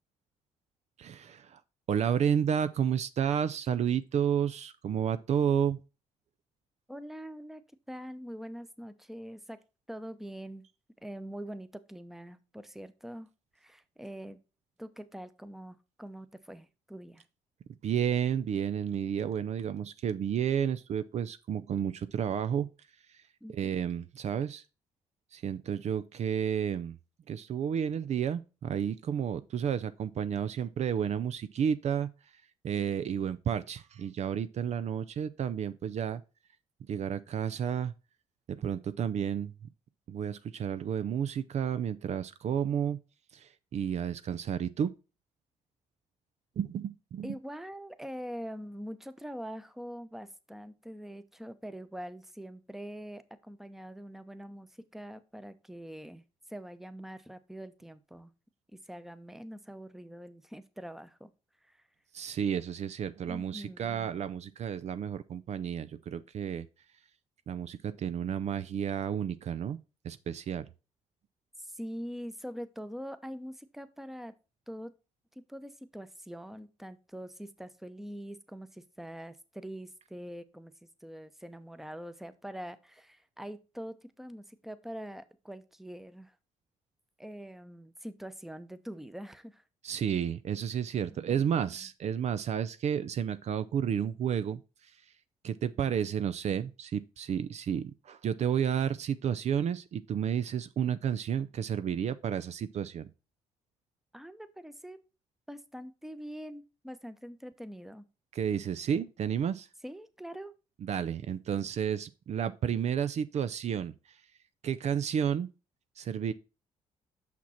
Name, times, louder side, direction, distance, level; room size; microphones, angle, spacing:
voice 1, 1.0-1.6 1.9-5.8 17.8-22.7 23.5-24.6 25.3-27.0 27.3-32.1 32.6-36.2 36.9-37.9 38.5-39.5 40.1-43.0 43.3-44.9 46.6-47.3 62.1-66.7 67.5-69.8 70.0-70.7 89.8-94.6 95.4-103.1 108.3-109.7 110.8-113.9 114.6-115.5 116.0-116.3, right 8 dB, 55° right, 0.5 m, -31 dB
voice 2, 6.9-7.6 7.9-9.6 9.9-10.6 11.0-13.3 13.6-14.4 14.8-17.2 23.4-23.8 47.2-58.3 58.7-61.3 61.7-61.8 63.3-64.1 71.6-74.3 74.7-74.9 75.5-86.3 87.2-89.6 91.3-91.9 104.1-105.0 105.5-108.0 109.8-110.5, equal, ahead, 0.8 m, -44 dB
6.0 x 6.0 x 4.2 m
supercardioid pair, 60°, 13 cm